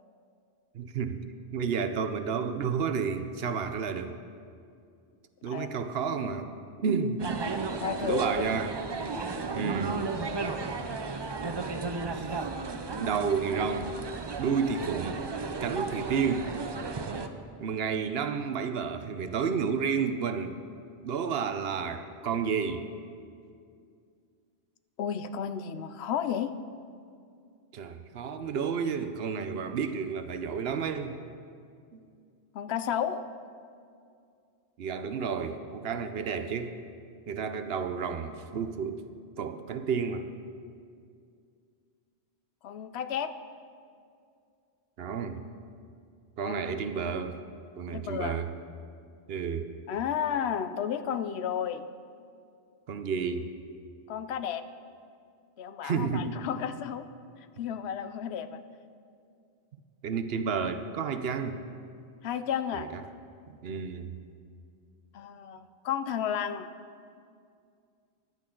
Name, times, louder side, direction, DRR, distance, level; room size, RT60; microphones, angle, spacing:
voice 1, 0.7-1.2 1.5-4.2 5.4-6.5 6.8-7.3 8.0-8.7 9.5-10.0 12.1-12.4 12.9-14.0 14.4-15.2 15.6-16.5 17.6-20.6 21.0-22.9 27.7-31.2 31.9-32.0 34.8-36.7 37.3-39.0 39.4-40.3 45.0-45.4 46.4-47.4 47.8-48.5 49.3-49.7 52.9-53.5 55.8-56.4 60.0-61.6 62.7-63.0 63.5-64.2, right 6 dB, 70° right, 9 dB, 0.9 m, -31 dB
sound 1, 7.2-17.3, right 4 dB, 35° right, 0.4 m, -34 dB
voice 2, 7.8-8.6 9.1-9.5 25.0-26.5 32.5-33.2 42.6-43.3 46.4-46.6 47.9-48.4 49.9-51.9 54.1-54.6 55.6-57.1 57.6-58.6 62.2-62.9 65.1-66.7, left 8 dB, 75° left, 11 dB, 0.8 m, -32 dB
14.5 x 11.0 x 3.8 m, 2.3 s
omnidirectional pair, 1.1 m